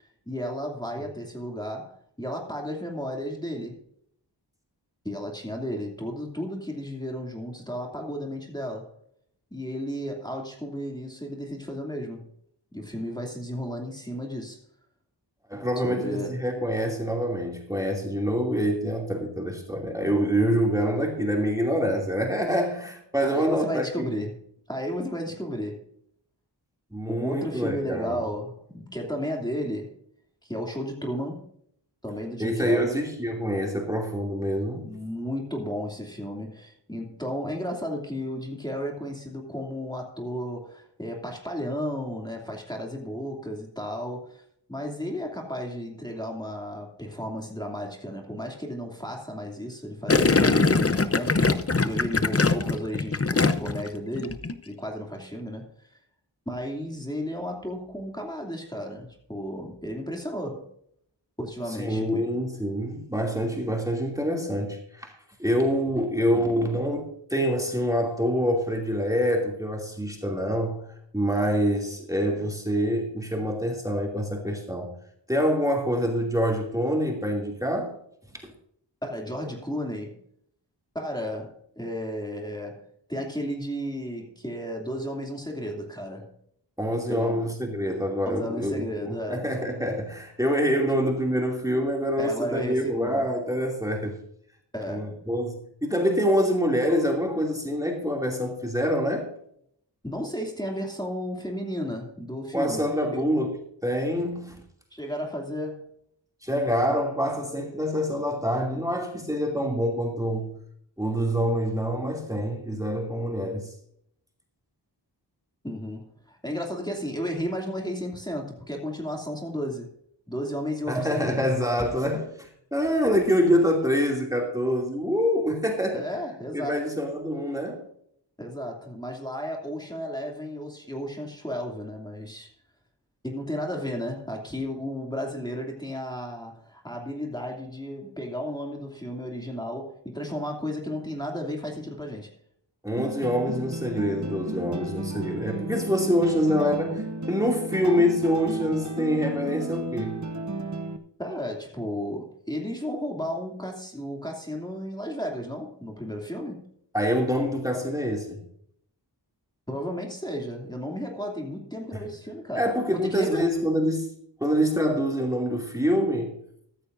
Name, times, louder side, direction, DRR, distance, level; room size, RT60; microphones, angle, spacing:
voice 1, 0.3-3.8 5.0-8.9 9.5-12.3 12.7-14.6 15.8-16.4 23.2-25.9 27.1-29.9 30.4-31.4 32.0-33.0 34.8-44.4 44.7-51.5 51.8-54.4 54.7-56.0 56.5-60.7 61.4-62.3 79.0-80.2 80.9-82.8 83.1-86.3 87.1-87.5 88.3-89.5 92.2-93.3 94.7-95.2 100.0-103.2 104.9-105.9 115.6-119.9 120.3-121.5 125.9-126.9 128.4-132.5 133.2-142.3 151.2-156.6 159.7-163.5, equal, 10° left, 0 dB, 2.7 m, -33 dB
voice 2, 15.5-24.1 26.9-28.2 32.4-34.9 61.8-65.1 65.4-70.8 71.1-75.0 75.3-78.0 86.8-94.2 94.9-99.3 102.5-103.5 103.8-104.6 106.4-110.6 111.0-113.7 120.9-126.0 126.5-127.8 142.8-147.0 147.3-150.2 156.9-158.4 162.5-164.1 164.4-166.3, equal, 10° right, 0 dB, 2.6 m, -26 dB
Gurgling, 50.1-53.9 54.2-54.5, left 3 dB, 35° left, 0.7 m, -22 dB
sound 1, 143.0-151.0, right 2 dB, 40° right, 1.1 m, -33 dB
14.5 x 14.0 x 2.6 m, 0.68 s
wide cardioid pair, 50°, 44 cm